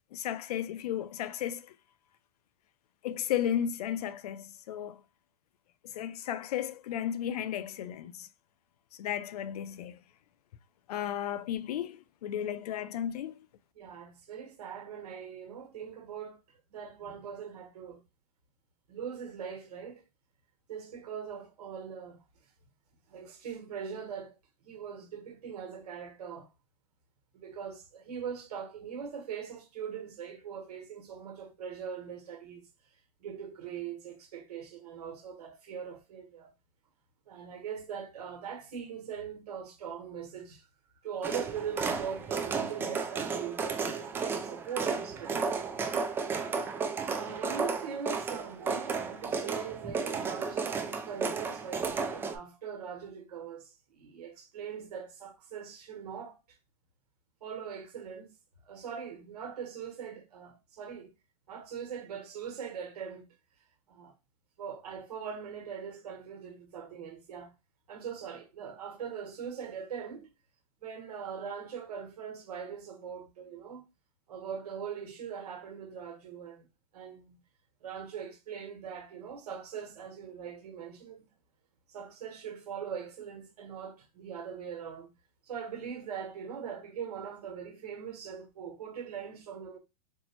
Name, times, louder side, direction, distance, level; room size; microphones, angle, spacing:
voice 1, 0.1-1.7 3.0-5.0 5.8-8.3 9.0-10.0 10.9-13.4, left 10 dB, 85° left, 0.4 m, -34 dB
voice 2, 13.7-16.4 16.7-18.0 18.9-20.0 20.7-22.2 23.1-24.4 24.6-26.5 27.3-32.7 33.2-36.5 37.3-40.7 41.0-45.5 47.1-56.4 57.4-58.3 58.6-61.1 61.5-63.3 63.9-64.1 64.6-67.5 67.9-70.3 70.8-73.8 74.3-76.7 76.9-77.4 77.8-81.2 81.9-85.1 85.4-89.8, right 7 dB, 85° right, 1.2 m, -41 dB
sound 1, 41.2-52.4, right 5 dB, 10° right, 0.3 m, -33 dB
4.3 x 2.1 x 2.8 m
supercardioid pair, 140°, 19 cm